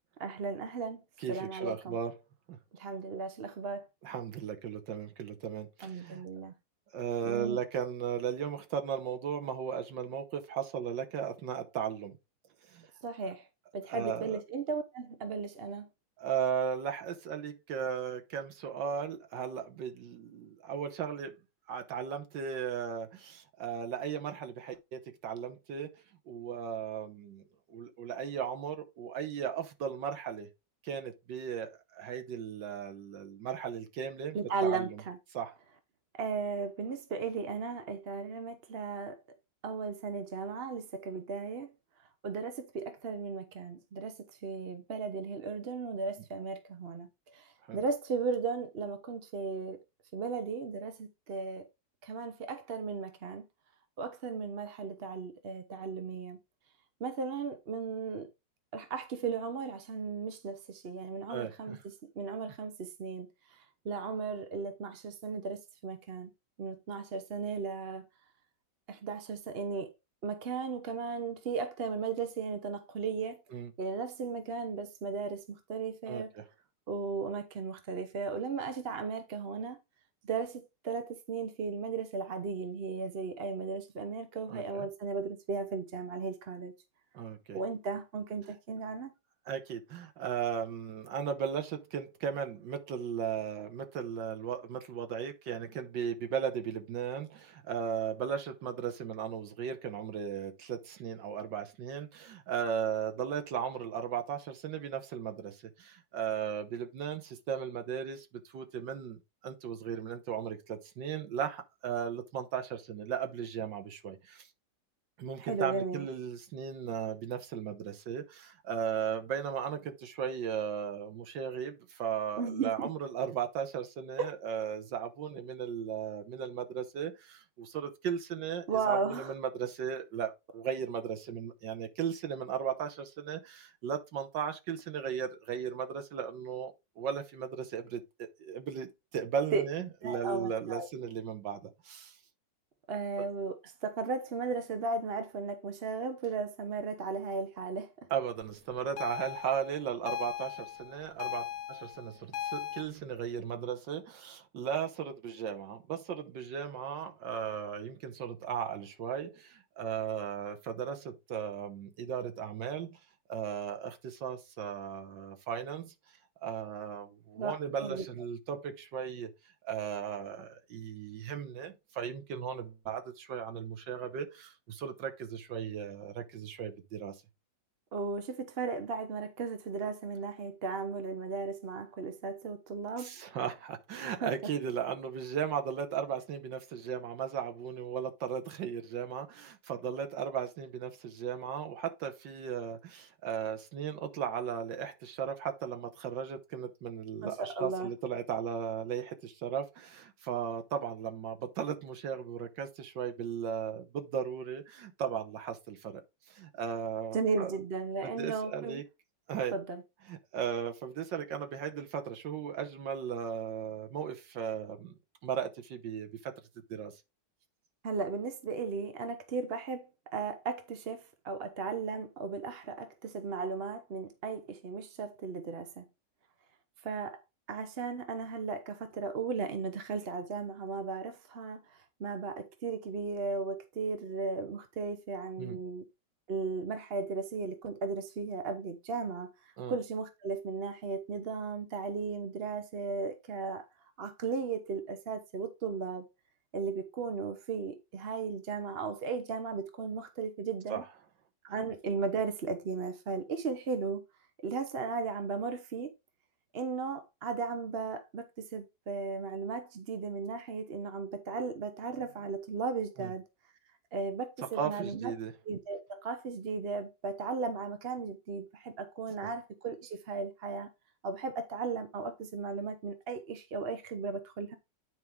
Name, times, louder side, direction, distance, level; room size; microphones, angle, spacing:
voice 1, 0.2-1.0 1.3-2.0 2.7-3.9 5.8-6.5 7.2-7.6 13.0-13.5 13.7-15.9 34.3-35.2 36.2-39.2 39.6-41.7 42.2-49.8 50.1-51.7 52.0-53.4 54.0-56.4 57.0-58.3 58.7-61.8 62.2-66.3 66.6-68.0 68.9-69.9 70.2-73.4 73.8-76.3 76.9-79.8 80.2-86.7 87.5-89.1 115.4-116.1 122.4-122.9 124.2-124.3 128.7-129.3 139.5-139.6 140.0-140.9 142.9-147.9 167.4-167.5 167.8-168.0 177.9-183.1 184.0-184.3 197.2-197.9 207.1-208.8 209.5-209.8 217.8-225.8 226.8-227.2 227.5-235.8 236.3-239.3 239.7-243.7 244.0-246.1 246.5-250.8 251.4-254.0 254.4-255.9 256.5-263.2 263.9-265.1 265.5-270.7 271.0-274.6, right 5 dB, 50° right, 0.7 m, -36 dB
voice 2, 1.2-2.2 2.5-2.6 4.0-6.2 6.9-12.2 12.6-12.9 13.9-14.4 16.2-21.3 21.7-26.0 26.3-30.5 30.8-35.0 35.3-35.5 47.7-47.8 61.3-61.8 73.5-73.7 76.1-76.4 84.5-84.9 87.1-87.6 89.5-114.5 115.2-142.2 143.2-143.3 148.1-163.0 163.3-165.9 166.4-169.3 169.6-177.2 183.0-206.0 206.3-207.5 208.0-208.8 209.3-209.6 210.1-216.3 216.7-216.9 235.4-235.6 239.6-239.7 250.7-250.9 263.0-263.1 264.6-265.3 269.2-269.3, right 8 dB, 85° right, 1.7 m, -36 dB
sound 1, 149.0-152.8, left 11 dB, 60° left, 1.3 m, -38 dB
9.4 x 4.6 x 3.6 m
omnidirectional pair, 1.9 m